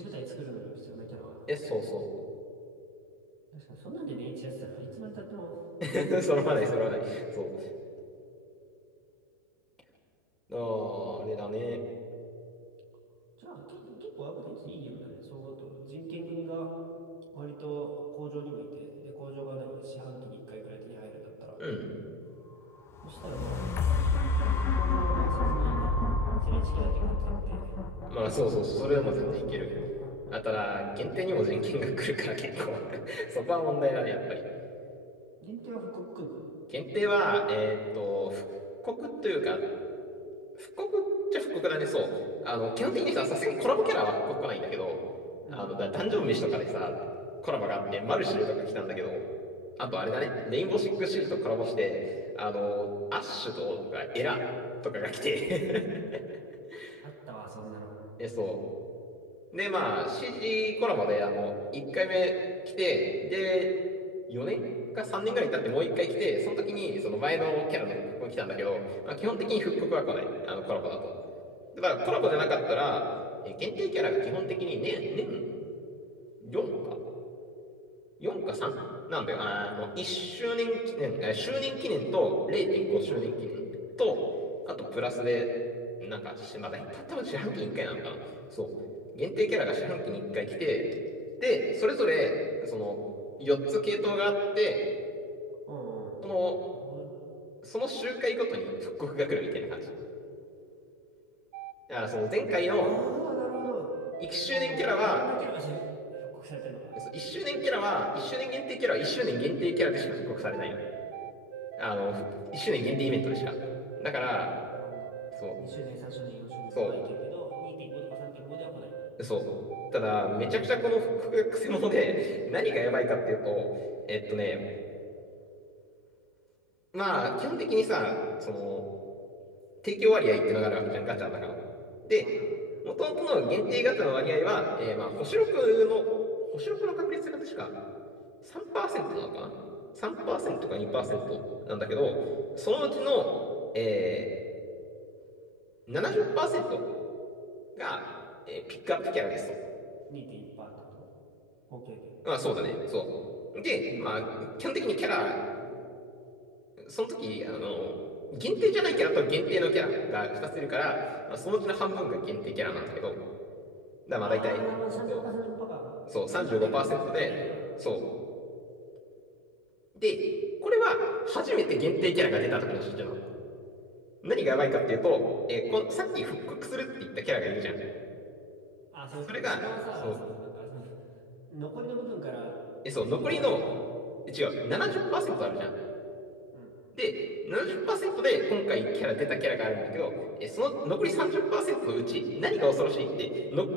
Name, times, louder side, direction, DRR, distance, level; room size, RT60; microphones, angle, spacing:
voice 1, 0.0-1.5 3.5-5.6 6.2-6.8 13.4-16.7 17.3-21.6 23.0-23.7 24.3-25.9 26.4-27.8 28.8-30.0 35.4-36.4 45.4-45.8 49.8-50.0 57.0-58.1 71.9-72.4 83.1-83.3 95.7-96.2 96.7-97.2 102.8-104.0 104.4-105.8 106.1-107.1 114.7-115.1 115.4-118.9 132.2-132.6 140.4-140.7 150.1-151.1 151.7-152.1 152.6-152.7 153.9-154.3 164.2-165.9 166.4-167.6 174.5-174.6 178.9-180.9 181.5-182.6 183.0-183.8 186.5-186.7, right 3 dB, 50° right, 0 dB, 7.8 m, -40 dB
voice 2, 1.5-2.1 5.8-7.7 10.5-11.8 21.6-21.8 28.1-29.7 30.3-34.4 36.7-38.4 38.8-39.6 40.6-41.0 41.3-42.1 42.4-45.0 45.5-46.9 47.4-49.2 49.8-54.4 54.8-55.8 56.1-56.2 56.7-57.0 58.2-58.6 59.5-62.3 62.8-63.7 64.3-64.6 64.9-71.1 71.7-73.0 73.4-75.4 76.4-77.0 78.2-78.7 79.1-83.5 84.0-84.2 84.7-85.5 86.0-88.2 88.5-88.7 89.1-90.8 91.4-92.3 92.6-93.0 93.4-94.8 96.2-96.5 97.6-99.8 101.9-102.9 104.3-105.2 107.1-110.8 111.8-112.2 112.5-113.5 114.0-114.5 115.4-115.6 116.8-116.9 119.2-119.4 119.9-123.7 124.1-124.6 126.9-128.1 128.4-128.8 129.8-131.6 132.0-132.3 132.8-136.0 136.5-137.7 138.4-139.5 140.0-141.4 141.7-142.1 142.5-143.3 143.7-144.3 145.9-146.8 147.8-148.0 148.5-149.5 152.2-153.1 153.5-154.2 154.6-155.7 156.9-157.9 158.3-163.1 164.1-164.6 165.1-165.2 166.1-167.3 167.8-168.0 169.9-170.2 170.6-171.0 171.3-173.2 174.2-175.2 175.5-177.8 179.3-179.6 180.0-180.1 182.8-183.6 184.3-185.7 186.9-187.1 187.4-190.1 190.4-193.7, equal, ahead, -3 dB, 5.2 m, -29 dB
sound 1, 23.0-31.0 31.6-31.7, left 3 dB, 25° left, 1.8 m, -30 dB
sound 2, 101.5-120.3, right 12 dB, 65° right, 0.9 m, -41 dB
28.0 x 27.5 x 5.1 m, 2.7 s
hypercardioid pair, 110°, 11 cm